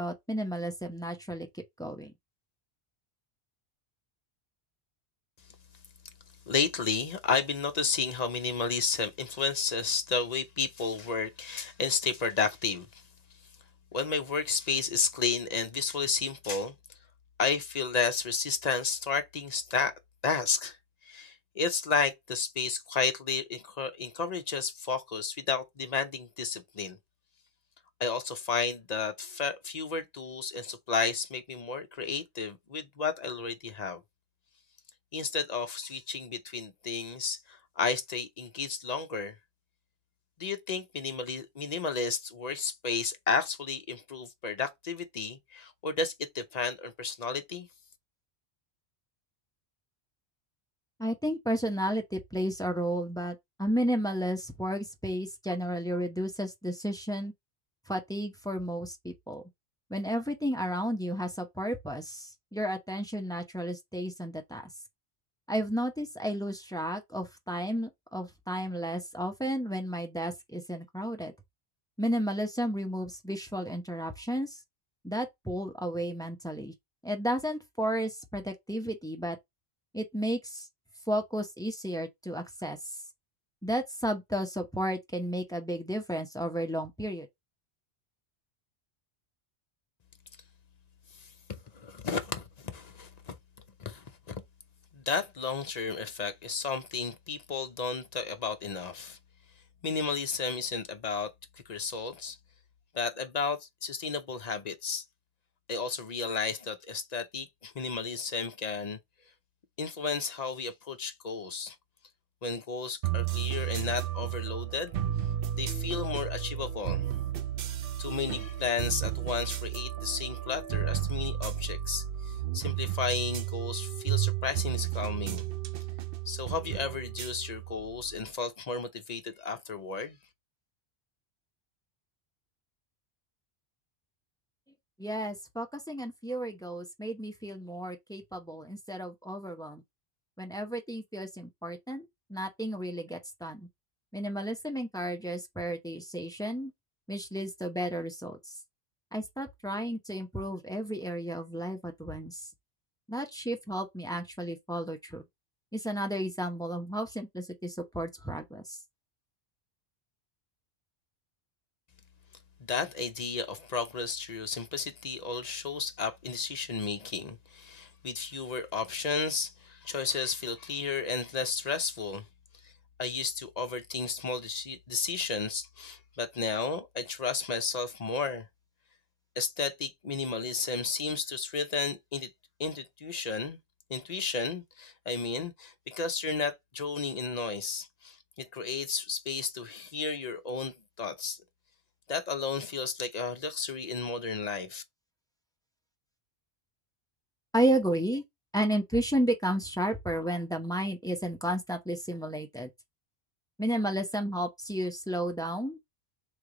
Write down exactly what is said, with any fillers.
about minimalism naturally keep going? Lately, I've been noticing how minimalism influences the way people work and stay productive. When my workspace is clean and visually simple, I feel less resistance starting sta- tasks. It's like the space quietly encour- encourages focus without demanding discipline. I also find that fe- fewer tools and supplies make me more creative with what I already have. Instead of switching between things, I stay engaged longer. Do you think minimali- minimalist workspace actually improve productivity or does it depend on personality? I think personality plays a role, but a minimalist workspace generally reduces decision fatigue for most people. When everything around you has a purpose, your attention naturally stays on the task. I've noticed I lose track of time of time less often when my desk isn't crowded. Minimalism removes visual interruptions that pull away mentally. It doesn't force productivity, but it makes focus easier to access. That subtle support can make a big difference over a long period. That long term effect is something people don't talk about enough. Minimalism isn't about quick results, but about sustainable habits. I also realized that aesthetic minimalism can influence how we approach goals. When goals are clear and not overloaded, they feel more achievable. Too many plans at once create the same clutter as too many objects. Simplifying goals feels surprisingly calming. So, have you ever reduced your goals and felt more motivated afterward? Yes, focusing on fewer goals made me feel more capable instead of overwhelmed. When everything feels important, nothing really gets done. Minimalism encourages prioritization, which leads to better results. I stopped trying to improve every area of life at once. That shift helped me actually follow through. It's another example of how simplicity supports progress. That idea of progress through simplicity all shows up in decision making. With fewer options, choices feel clearer and less stressful. I used to overthink small deci- decisions, but now I trust myself more. Aesthetic minimalism seems to strengthen intu- intuition, intuition, I mean, because you're not drowning in noise. It creates space to hear your own thoughts. That alone feels like a luxury in modern life. I agree, and intuition becomes sharper when the mind isn't constantly simulated. Minimalism helps you slow down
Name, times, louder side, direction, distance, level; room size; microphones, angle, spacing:
voice 1, 0.0-1.5 1.8-2.1 51.0-57.3 57.9-59.4 59.9-64.6 65.5-71.3 72.0-74.6 75.0-76.7 77.0-79.4 79.9-80.7 81.1-82.8 83.6-87.3 135.0-139.8 140.4-143.7 144.1-146.7 147.1-148.4 149.1-152.4 153.1-155.2 155.7-158.8 197.5-198.2 198.5-202.7 203.6-205.8, equal, 5° left, 0.7 m, -32 dB
voice 2, 6.5-13.0 13.9-16.7 17.4-19.9 20.2-20.8 21.0-27.0 28.0-34.0 35.1-39.3 40.4-47.7 91.2-93.4 93.8-94.4 94.9-99.2 99.8-101.3 101.7-102.4 102.9-105.0 105.7-109.0 109.8-111.8 112.4-115.0 115.5-117.0 118.0-125.4 126.3-130.2 162.7-172.2 173.0-178.5 179.4-182.3 182.6-183.6 183.9-191.4 192.1-194.8, left 5 dB, 45° left, 0.7 m, -32 dB
sound 1, 113.0-128.3, right 13 dB, 65° right, 0.7 m, -33 dB
3.3 x 3.3 x 3.8 m
omnidirectional pair, 1.1 m